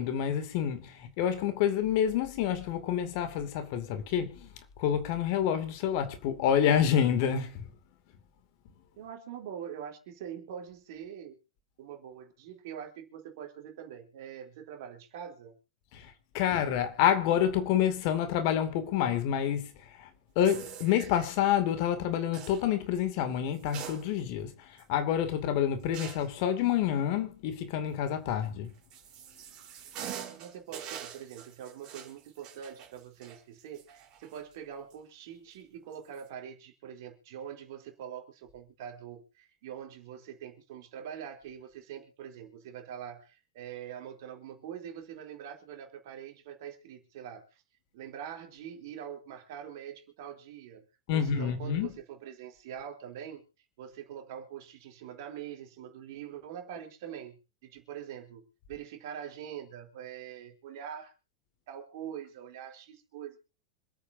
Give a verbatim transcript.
Mas assim, eu acho que é uma coisa mesmo assim, eu acho que eu vou começar a fazer, sabe, fazer, sabe o quê? Colocar no relógio do celular, tipo, olha a agenda. Eu acho uma boa, eu acho que isso aí pode ser uma boa dica, e eu acho que você pode fazer também. É, você trabalha de casa? Cara, agora eu tô começando a trabalhar um pouco mais, mas an- mês passado eu tava trabalhando totalmente presencial, manhã e tarde todos os dias. Agora eu tô trabalhando presencial só de manhã e ficando em casa à tarde. Você pode fazer, por exemplo, se é alguma coisa muito importante para você não esquecer, você pode pegar um post-it e colocar na parede, por exemplo, de onde você coloca o seu computador e onde você tem costume de trabalhar, que aí você sempre, por exemplo, você vai estar lá é, anotando alguma coisa e você vai lembrar, você vai olhar para a parede e vai estar escrito, sei lá, lembrar de ir ao marcar o médico tal dia. Ou se não, quando Uhum. você for presencial também, você colocar um post-it em cima da mesa, em cima do livro, ou na parede também. De tipo, por exemplo, verificar a agenda, é, olhar tal coisa, olhar X coisa.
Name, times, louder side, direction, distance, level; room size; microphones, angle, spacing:
voice 1, 0.0-4.5 4.8-7.7 15.9-20.1 20.4-28.7 51.1-51.9, left 9 dB, 55° left, 2.5 m, -28 dB
voice 2, 9.0-11.4 11.8-15.5 30.0-47.6 47.9-50.8 51.1-53.4 53.8-61.1 61.7-63.4, right 9 dB, 60° right, 3.4 m, -44 dB
sound 1, 20.4-21.4 22.3-22.6 23.5-24.4 24.8-24.9 25.9-26.4 28.4-34.5 34.9-35.0 35.9-36.2, right 9 dB, 40° right, 4.0 m, -45 dB
26.5 x 8.8 x 2.8 m
figure-of-eight pair, 85°, 2 cm